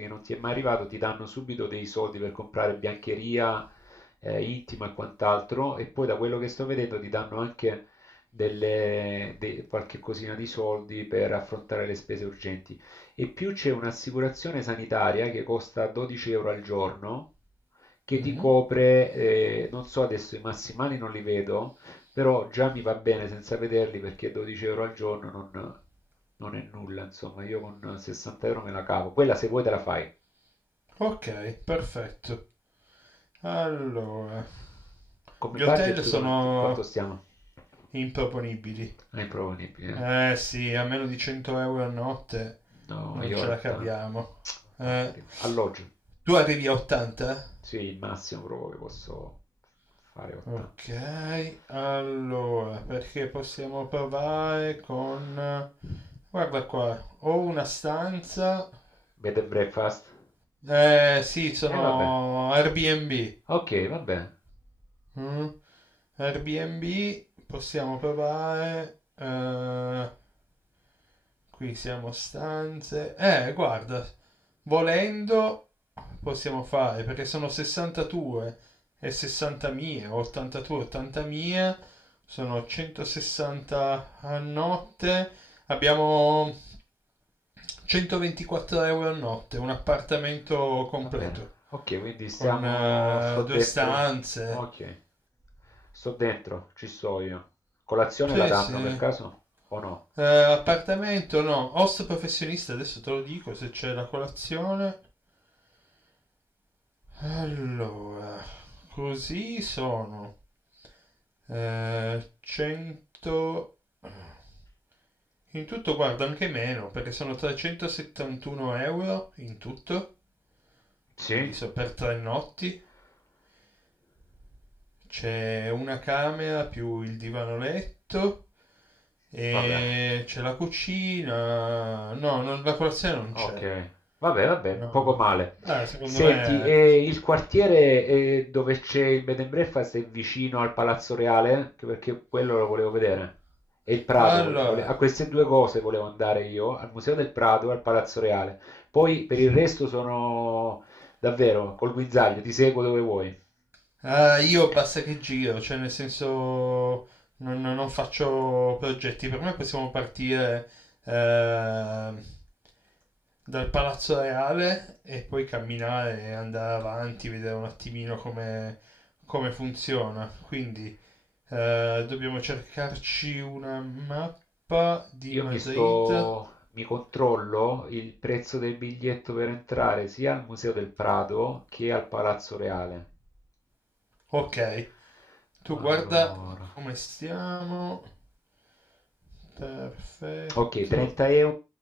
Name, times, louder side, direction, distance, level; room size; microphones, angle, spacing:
voice 1, 0.0-3.6 3.9-7.8 8.1-13.1 13.4-17.2 18.1-25.7 26.4-30.0 35.4-36.3 36.6-37.1 39.1-40.0 42.9-43.8 44.8-44.9 45.4-45.8 47.7-49.3 50.2-50.7 55.8-56.0 59.2-60.2 61.7-62.1 63.5-64.3 91.2-91.4 91.9-94.0 94.5-94.9 95.9-97.4 97.9-99.3 99.7-100.0 121.2-121.6 129.5-129.8 133.4-133.9 134.2-143.3 143.9-153.3 175.3-176.4 176.7-183.0 185.7-186.3 190.5-191.5, left 2 dB, 40° left, 0.8 m, -27 dB
voice 2, 18.1-18.5 31.0-32.4 33.4-34.7 35.5-36.7 37.9-38.9 39.9-42.5 43.1-44.3 44.8-45.6 46.3-47.5 50.5-55.6 56.3-58.7 60.6-63.3 65.2-65.5 66.2-67.2 67.5-68.9 69.2-70.1 71.6-74.1 74.7-75.6 76.0-78.5 79.0-82.0 82.3-86.8 87.6-91.4 92.4-94.6 98.3-99.0 100.2-104.9 107.1-110.3 111.5-113.0 113.2-113.6 114.0-114.4 115.5-120.0 121.3-122.7 125.1-128.3 129.3-133.6 134.8-135.1 135.6-136.7 144.2-144.9 154.0-157.0 157.4-162.3 163.5-168.7 169.3-170.9 171.5-174.3 174.7-176.2 184.3-184.8 185.6-188.0 189.6-190.5 190.9-191.1, equal, 25° right, 1.4 m, -28 dB
5.4 x 3.0 x 2.3 m
wide cardioid pair, 45°, 9 cm